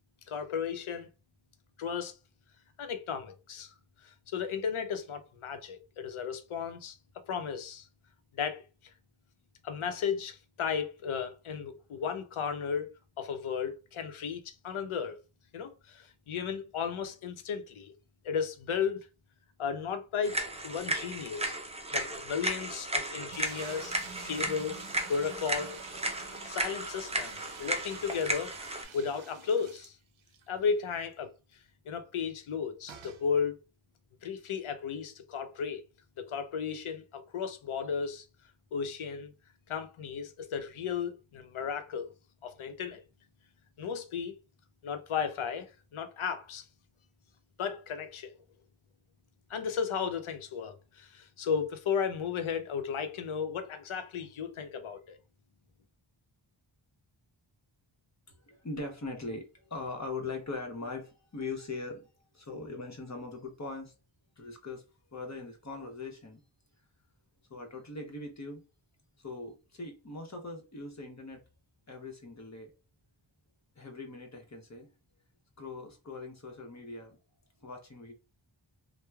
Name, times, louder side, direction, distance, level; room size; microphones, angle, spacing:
voice 1, 0.3-1.1 1.8-2.2 2.8-3.7 4.0-7.0 7.3-7.9 8.3-8.6 9.6-15.2 15.5-17.9 18.2-19.1 19.6-20.4 20.6-21.5 21.9-24.0 24.2-24.8 25.1-25.8 26.4-28.5 28.9-30.0 30.5-31.3 31.9-33.6 34.2-35.8 36.2-38.3 38.7-39.3 39.7-42.1 42.4-43.0 43.8-44.3 44.8-46.7 47.6-48.3 49.5-55.2, left 6 dB, 80° left, 0.6 m, -34 dB
sound 1, 20.2-28.8, right 1 dB, 15° right, 0.4 m, -35 dB
sound 2, 23.3-30.5 30.8-30.9 31.1-31.2 32.9-33.2, right 6 dB, 75° right, 0.6 m, -48 dB
voice 2, 58.3-62.0 62.3-63.9 64.4-64.8 65.1-66.4 67.5-68.6 69.2-71.4 71.9-72.7 73.8-74.9 75.6-77.2 77.6-78.1, left 3 dB, 35° left, 0.8 m, -41 dB
2.9 x 2.0 x 2.2 m
wide cardioid pair, 50°, 48 cm